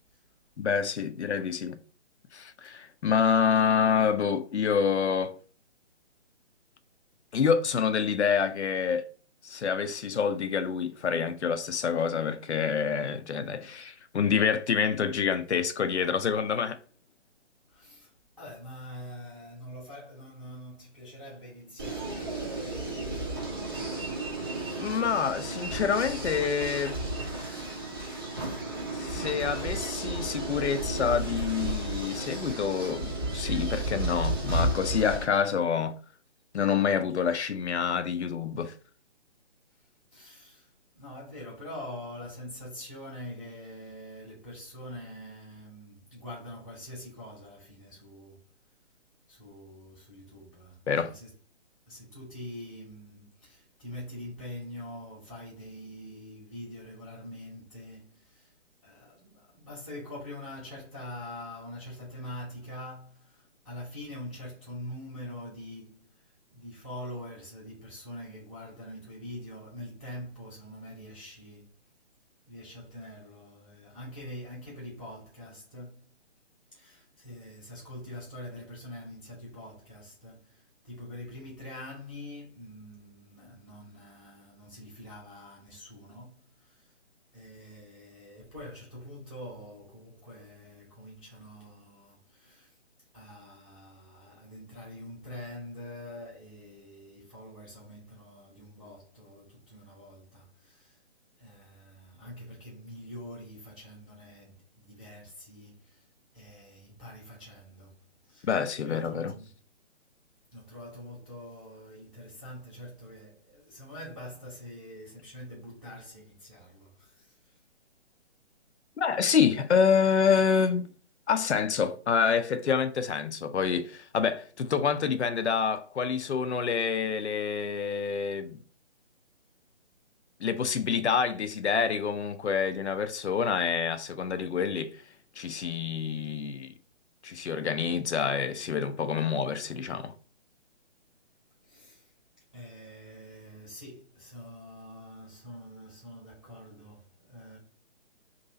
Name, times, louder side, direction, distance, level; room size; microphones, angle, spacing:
voice 1, 0.6-1.8 2.3-5.4 7.3-9.0 9.4-16.8 24.8-27.0 28.9-36.0 36.5-38.8 50.9-51.1 108.4-109.4 119.0-120.9 121.3-128.6 130.4-135.0 135.4-136.7 137.2-140.1, left 6 dB, 70° left, 0.6 m, -27 dB
voice 2, 17.7-18.1 18.4-23.5 40.1-40.6 40.9-48.4 49.3-51.3 51.9-58.5 58.8-63.3 63.6-66.1 66.5-71.6 72.5-76.0 76.7-80.5 80.8-86.4 87.3-92.7 93.1-100.9 101.4-105.7 106.3-107.9 108.3-108.5 108.8-109.5 110.5-117.2 141.7-142.0 142.5-147.6, left 1 dB, ahead, 0.9 m, -44 dB
sound 1, 21.8-35.2, right 2 dB, 20° right, 0.5 m, -33 dB
2.9 x 2.7 x 3.9 m
figure-of-eight pair, 155°, 35 cm